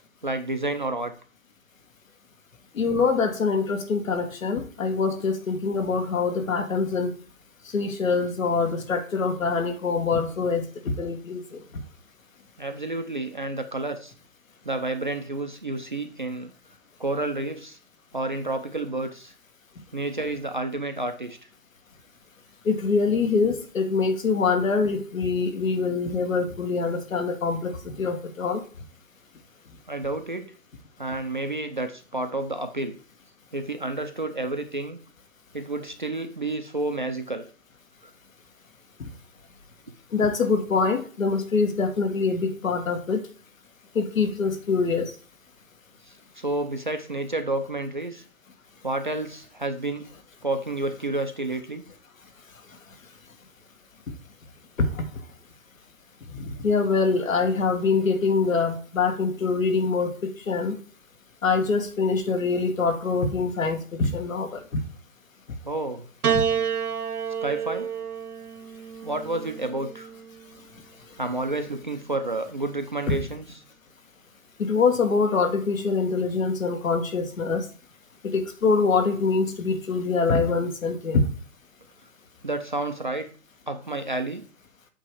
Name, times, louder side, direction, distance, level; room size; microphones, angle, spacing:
voice 1, 0.2-1.1 12.6-14.1 14.6-16.5 17.0-17.8 18.1-19.3 19.9-21.4 29.9-30.5 31.0-33.0 33.5-35.0 35.5-37.5 38.0-38.1 46.0-48.2 48.8-50.1 50.4-51.8 65.6-66.1 67.4-67.9 69.0-70.1 71.2-73.4 82.4-83.3 83.7-84.4, right 2 dB, 35° right, 0.5 m, -30 dB
voice 2, 2.7-7.1 7.7-11.6 22.6-28.6 40.1-43.2 43.9-45.1 54.8-54.9 56.3-60.8 61.4-64.8 73.1-73.2 74.6-77.6 78.2-81.2, left 4 dB, 65° left, 1.6 m, -24 dB
Piano, 66.2-70.7 71.7-72.5, right 8 dB, 90° right, 0.8 m, -30 dB
8.4 x 3.1 x 4.7 m
hypercardioid pair, 160°, 44 cm